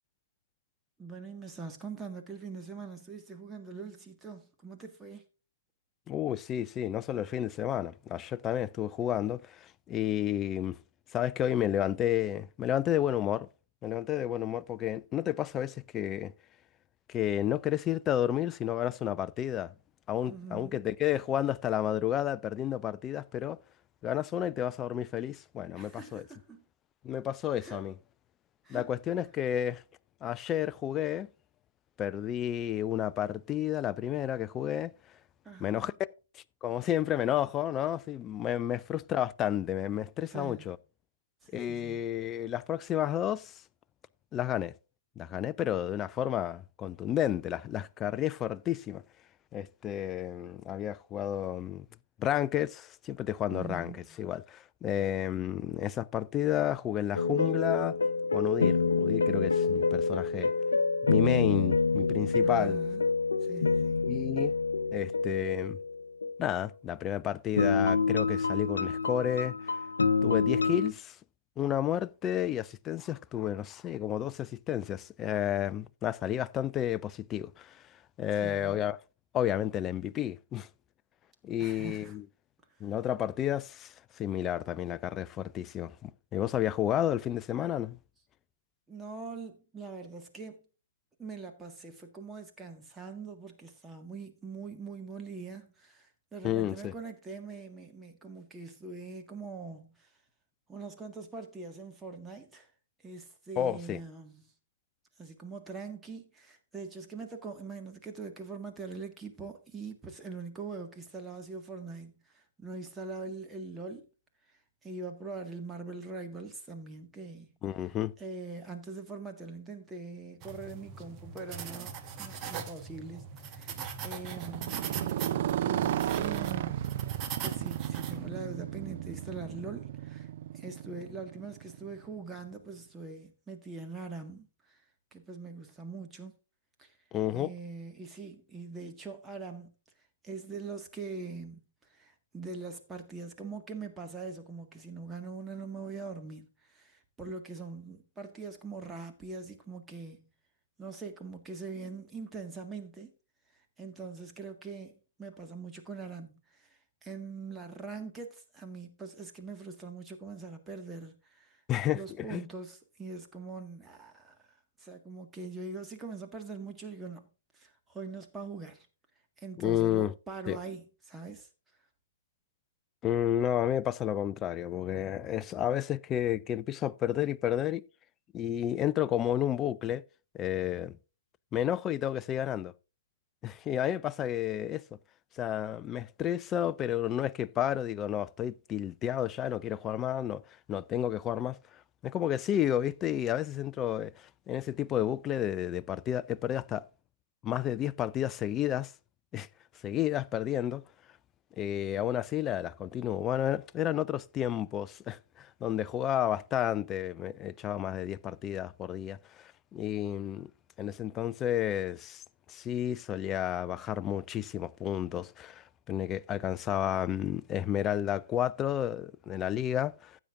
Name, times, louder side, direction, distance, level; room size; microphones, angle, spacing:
voice 1, 1.0-5.2 20.3-20.8 25.8-26.6 27.6-27.9 28.6-28.9 35.5-35.9 40.3-40.7 41.4-42.1 53.5-54.1 62.4-63.0 63.4-64.1 78.4-78.9 81.6-82.1 88.9-90.6 91.2-100.1 100.7-102.7 103.0-104.5 105.2-114.1 114.8-117.5 118.2-123.8 124.0-125.2 125.6-126.8 127.4-130.3 130.5-134.8 135.1-136.4 136.8-136.9 137.3-139.7 140.2-141.6 141.9-150.3 150.8-153.1 153.8-156.7 157.0-161.6 161.9-164.4 164.8-167.2 167.6-168.9 169.4-171.5, right 4 dB, 10° right, 1.7 m, -43 dB
voice 2, 6.1-10.8 11.1-13.5 13.8-16.3 17.1-19.7 20.1-23.6 24.0-26.2 27.0-27.9 28.7-29.8 30.2-31.3 32.0-34.9 35.6-36.1 36.6-40.8 41.5-43.6 44.3-44.7 45.2-49.0 49.5-51.9 52.2-53.9 54.2-58.0 58.3-60.5 61.0-62.8 64.1-64.5 64.9-65.8 66.4-69.6 70.2-71.2 71.6-77.8 78.2-79.0 79.3-80.7 81.4-82.2 82.8-88.0 96.4-96.9 103.6-104.0 117.6-118.1 137.1-137.5 161.7-162.5 169.6-170.1 170.5-170.6 173.0-177.8 178.3-180.0 180.3-181.0 181.5-182.7 183.4-184.9 185.4-190.4 190.7-191.6 192.0-196.8 197.4-198.9 199.3-199.5 199.8-200.8 201.6-210.5 210.8-212.2 212.5-220.2, left 11 dB, 20° left, 0.4 m, -31 dB
sound 1, 57.2-66.4 67.6-70.9, left 4 dB, 70° left, 0.9 m, -27 dB
sound 2, 120.4-128.3, right 6 dB, 25° right, 1.2 m, -41 dB
Motorcycle, 124.1-132.2, right 12 dB, 45° right, 0.4 m, -34 dB
15.0 x 8.3 x 2.5 m
figure-of-eight pair, 125°, 0 cm